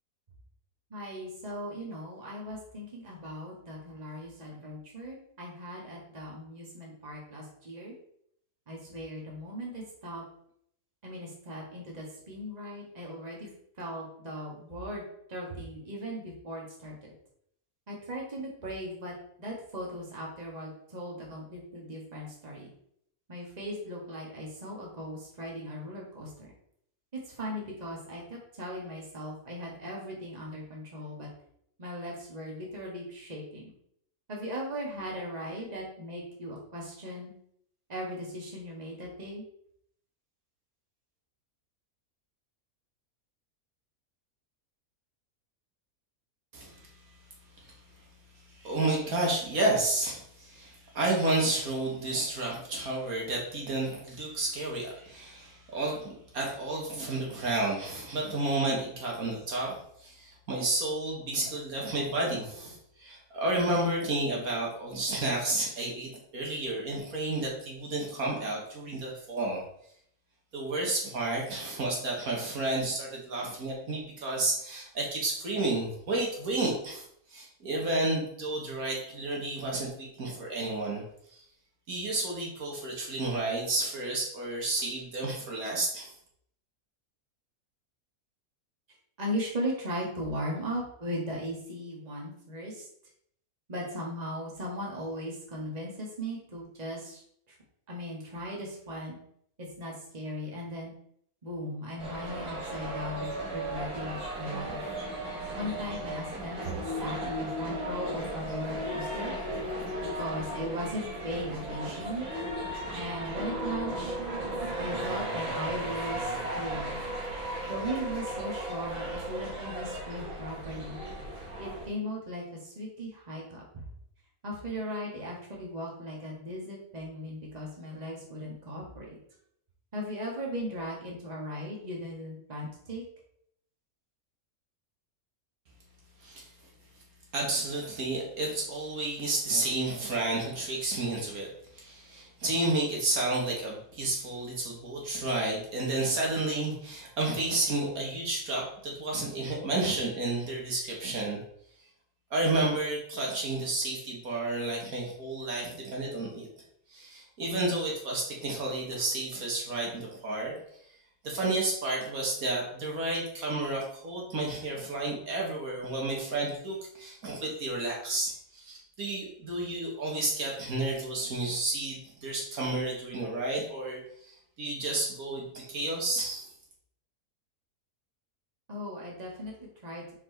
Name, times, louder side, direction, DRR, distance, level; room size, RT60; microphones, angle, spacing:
voice 1, 0.9-7.9 8.7-10.2 11.0-13.5 13.8-16.9 17.9-19.1 19.4-22.7 23.3-26.5 27.1-31.3 31.8-33.7 34.3-37.3 37.9-39.4 89.2-92.9 93.7-97.2 97.9-99.2 99.8-100.9 101.4-104.8 105.6-109.3 110.1-112.3 112.9-114.2 114.8-117.1 117.6-121.0 121.6-123.6 124.4-129.1 129.9-133.0 178.7-180.0, equal, 25° right, -2 dB, 1.6 m, -38 dB
voice 2, 48.6-69.6 70.5-77.0 77.3-81.0 81.9-86.1 136.2-136.5 137.3-151.4 152.3-156.5 156.9-160.5 161.2-176.4, right 2 dB, 70° right, -2 dB, 1.9 m, -31 dB
sound 1, 102.0-121.9, right 1 dB, 90° right, 2.6 m, -36 dB
sound 2, 113.3-121.8, right 2 dB, 45° right, 0.5 m, -38 dB
4.8 x 4.7 x 4.5 m, 0.69 s
omnidirectional pair, 1.6 m